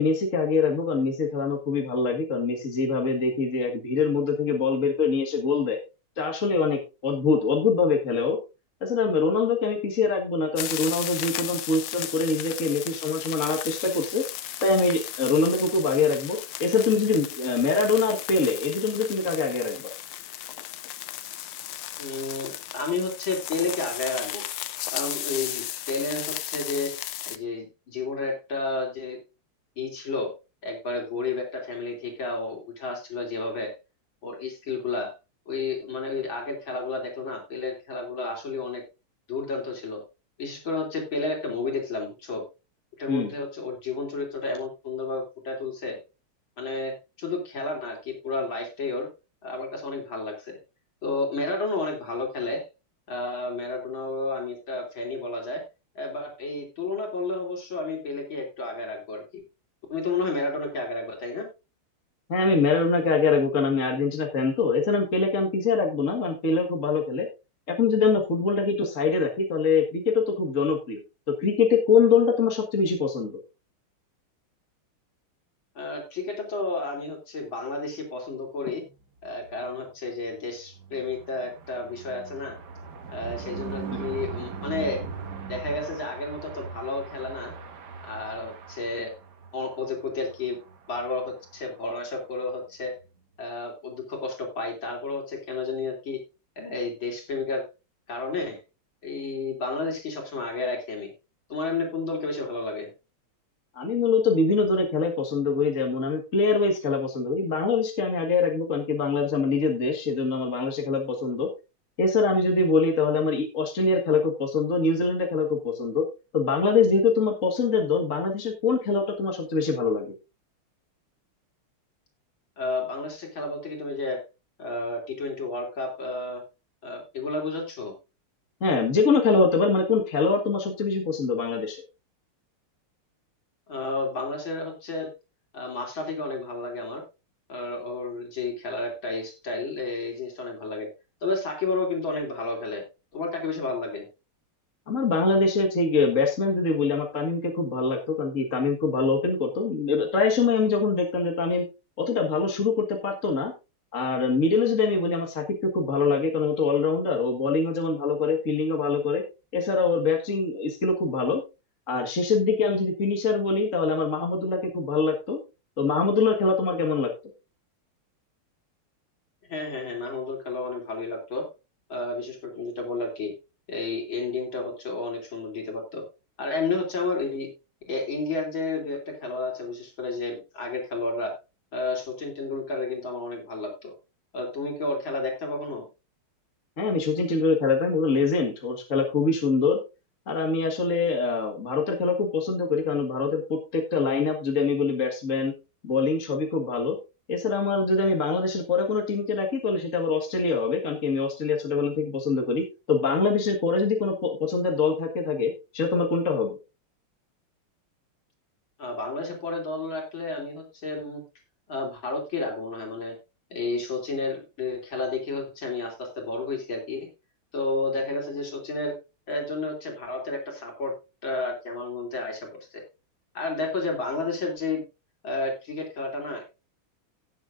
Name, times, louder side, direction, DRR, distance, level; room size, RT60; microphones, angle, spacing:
voice 1, 0.0-5.8 6.2-8.4 8.8-14.2 14.6-19.9 43.1-43.3 62.3-67.3 67.7-71.0 71.4-73.4 103.8-111.5 112.0-116.1 116.3-120.1 128.6-131.8 144.9-151.7 152.0-153.5 153.9-159.2 159.5-161.4 161.9-165.4 165.8-167.1 186.8-189.8 190.3-195.5 195.8-197.0 197.3-206.6, left 4 dB, 40° left, 1 dB, 1.8 m, -24 dB
sound 1, 10.6-27.4, left 13 dB, 90° left, 1.6 m, -35 dB
voice 2, 22.0-24.4 24.9-26.9 27.3-29.2 29.8-30.3 30.6-33.7 34.2-35.1 35.5-38.8 39.3-40.0 40.4-42.4 43.0-46.0 46.6-49.1 49.4-50.6 51.0-52.6 53.1-55.6 56.0-59.4 59.9-61.5 75.8-78.8 79.2-82.6 83.1-85.1 85.5-87.5 88.0-89.1 89.5-90.6 90.9-92.9 93.4-96.2 96.6-97.6 98.1-98.6 99.0-101.1 101.5-102.9 122.6-124.2 124.6-126.4 126.8-127.9 133.7-135.1 135.5-137.0 137.5-140.9 141.2-142.8 143.1-144.1 169.5-171.5 171.9-173.3 173.7-176.0 176.4-177.5 177.9-181.3 181.7-183.9 184.3-185.9 208.8-211.2 211.7-213.2 213.5-217.1 217.5-218.9 219.3-220.9 221.2-222.8 223.4-224.8 225.2-226.4, left 3 dB, 65° left, 1 dB, 3.6 m, -31 dB
sound 2, 80.7-89.5 89.9-90.1 90.3-90.4 90.7-91.0, right 6 dB, 55° right, 1.6 m, -38 dB
17.5 x 7.6 x 2.5 m, 0.27 s
omnidirectional pair, 2.4 m